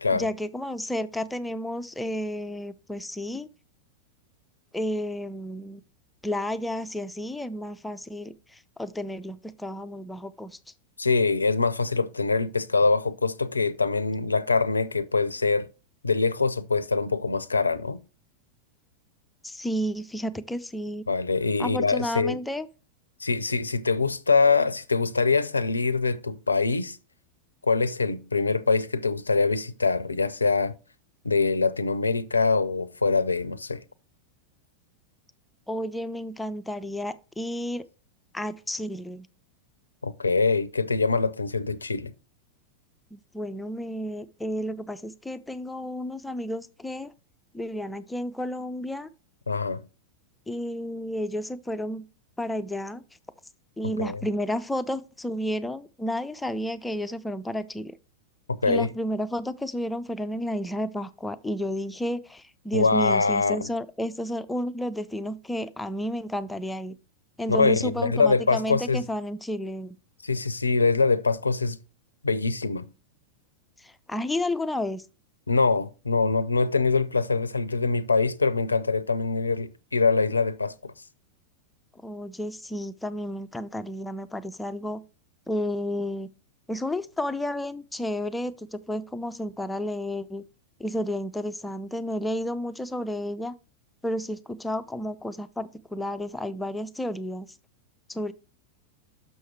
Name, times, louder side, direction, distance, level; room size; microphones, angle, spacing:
voice 1, 0.1-3.5 4.7-5.8 6.2-10.6 19.4-21.0 21.6-22.7 35.7-37.8 38.3-39.3 43.1-47.1 47.5-49.1 50.5-52.0 52.4-53.0 53.8-57.9 58.7-67.0 67.4-70.0 73.8-75.0 82.0-85.0 85.5-86.3 86.7-90.4 90.8-93.5 94.0-97.5 98.1-98.3, left 1 dB, 5° left, 0.4 m, -31 dB
voice 2, 11.0-15.7 16.0-18.0 21.1-22.4 23.2-27.0 27.6-30.7 31.2-33.8 40.0-42.1 49.5-49.8 54.0-54.2 58.5-58.9 62.7-63.7 67.5-69.0 70.2-71.8 72.2-72.9 75.5-80.9, left 4 dB, 80° left, 0.4 m, -24 dB
6.3 x 6.3 x 4.5 m
figure-of-eight pair, 90°, 0 cm